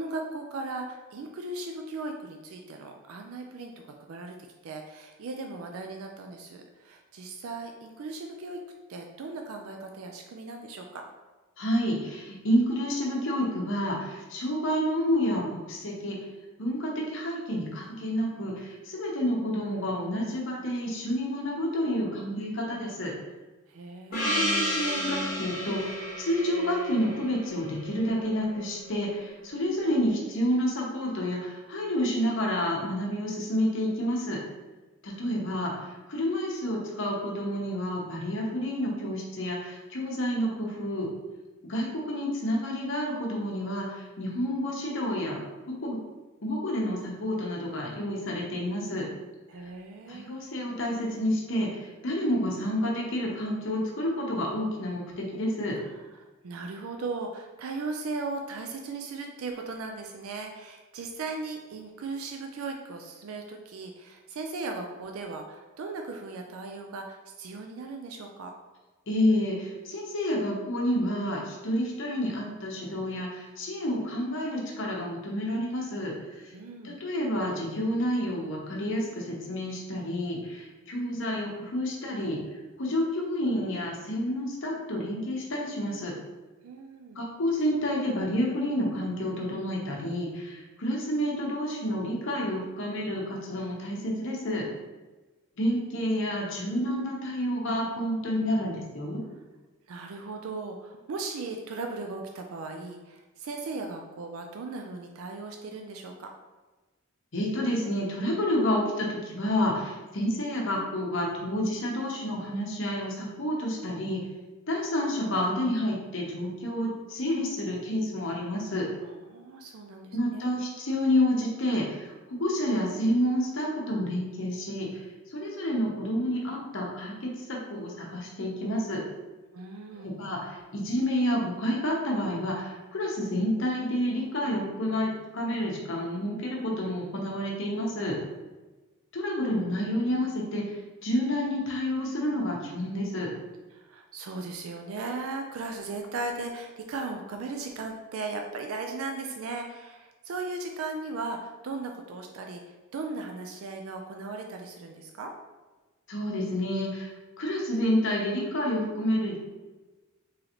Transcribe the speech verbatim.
学校からインクルーシブ教育についての案内プリントが配られてきて、家でも話題になったんです。実際、インクルーシブ教育ってどんな考え方や仕組みなんでしょうか？はい、インクルーシブ教育は、障害の有無や国籍、文化的背景に関係なく、すべての子どもが同じ場で一緒に学ぶという考え方です。へえ。公民支援学級と通常学級の区別をできるだけなくして、それぞれに必要なサポートや配慮をしながら学びを進めていきます。例えば、車椅子を使う子どもにはバリアフリーの教室や教材の工夫、外国につながりがある子どもには日本語指導や母国母語でのサポートなどが用意されています。へえ。多様性を大切にして、誰もが参加できる環境を作ることが大きな目的です。なるほど。多様性を大切にするっていうことなんですね。実際にインクルーシブ教育を進めるとき、先生や学校ではどんな工夫や対応が必要になるんでしょうか？ええ、先生や学校には一人一人に合った指導や支援を考える力が求められます。うん。例えば、授業内容を分かりやすく説明したり、教材を工夫したり、補助教員や専門スタッフと連携したりします。うん。学校全体でバリアフリーの環境を整えたり、クラスメート同士の理解を深める活動も大切です。連携や柔軟な対応がポイントになるんですよ。なるほど。もしトラブルが起きた場合、先生や学校はどんな風に対応しているんでしょうか？えーとですね、トラブルが起きたときは、先生や学校が当事者同士の話し合いをサポートしたり、第三者が間に入って状況を整理するケースもあります。ああ、そうなんですまた、ね。必要に応じて、保護者や専門スタッフとも連携し、それぞれの子どもに合った解決策を探していきます。うん。例えば、いじめや誤解があった場合は、クラス全体で理解を深ま深める時間を設けることも行われています。トラブルの内容に合わせて柔軟に対応するのが基本です。そうですよね。クラス全体で理解を深める時間ってやっぱり大事なんですね。そういう時間にはどんなことをしたり、どんな話し合いが行われたりするんですか？そうですね。クラス全体で理解を深める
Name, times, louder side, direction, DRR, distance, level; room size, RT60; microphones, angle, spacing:
voice 1, 0.0-4.3 4.6-8.6 8.9-11.0 23.7-24.4 49.5-50.5 55.8-56.2 56.4-68.5 76.5-77.0 86.6-87.2 99.9-106.3 119.0-120.7 129.5-130.1 143.7-152.6 152.9-155.3, right 3 dB, 70° right, 3 dB, 0.4 m, -37 dB
voice 2, 11.6-16.2 16.6-23.1 24.2-34.4 35.0-41.1 41.6-45.4 45.7-46.0 46.4-49.1 50.1-55.8 69.1-76.1 76.8-82.4 82.8-86.1 87.2-94.7 95.6-99.2 107.3-114.2 114.7-118.9 120.1-129.0 130.0-138.2 139.1-140.8 141.0-143.3 156.1-157.1 157.4-159.4, equal, 60° left, -2 dB, 0.8 m, -29 dB
Gong, 24.1-28.9, equal, 40° left, 1.1 m, -32 dB
3.8 x 3.1 x 2.9 m, 1.2 s
head